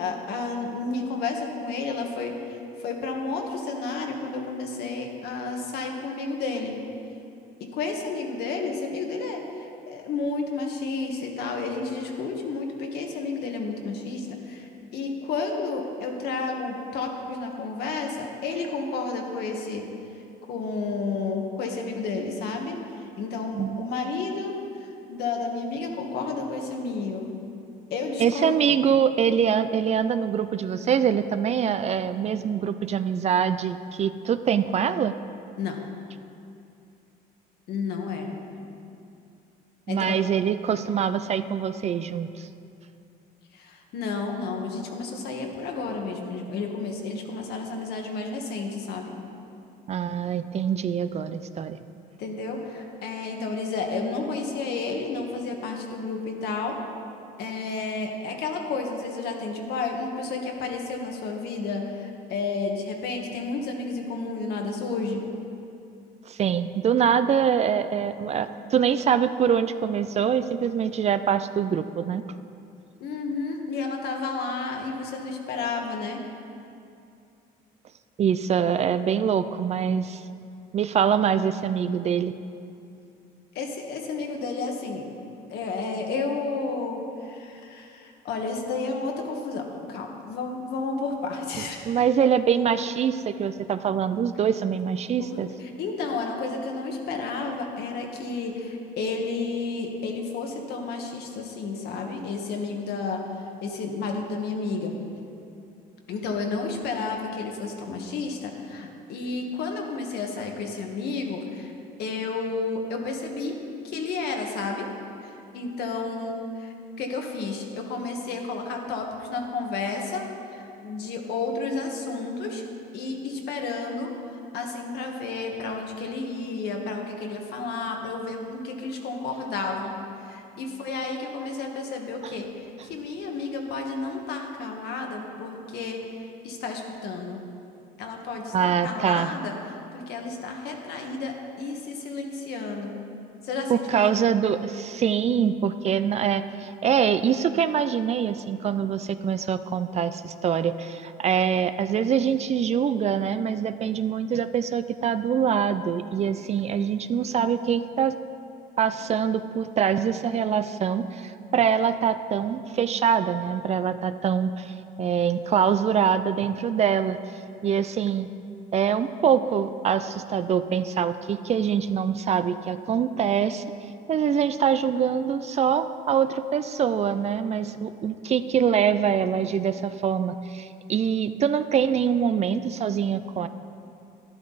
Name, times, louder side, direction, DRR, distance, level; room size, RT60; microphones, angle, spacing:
voice 1, 0.0-6.7 7.6-19.9 20.5-27.3 27.9-28.6 35.6-35.8 37.7-38.4 39.9-40.1 43.5-49.1 52.2-56.7 57.4-65.2 73.0-76.2 83.6-85.1 85.5-91.9 95.2-103.2 103.6-105.0 106.1-111.7 112.0-113.6 113.8-114.9 115.2-122.6 122.9-124.1 124.5-129.9 130.2-136.0 136.4-137.4 138.0-139.6 139.9-143.0 143.4-144.1, left 4 dB, 70° left, 2 dB, 1.6 m, -31 dB
voice 2, 23.5-23.9 28.2-35.1 39.9-42.5 49.9-51.8 66.3-72.2 78.2-80.2 80.7-82.3 91.6-95.5 132.2-132.4 138.5-139.3 143.7-158.1 158.8-167.2 167.6-168.3 168.7-173.6 174.1-183.5, right 8 dB, 40° right, 12 dB, 0.4 m, -24 dB
11.5 x 11.0 x 4.0 m, 2.6 s
cardioid pair, 110°, 17 cm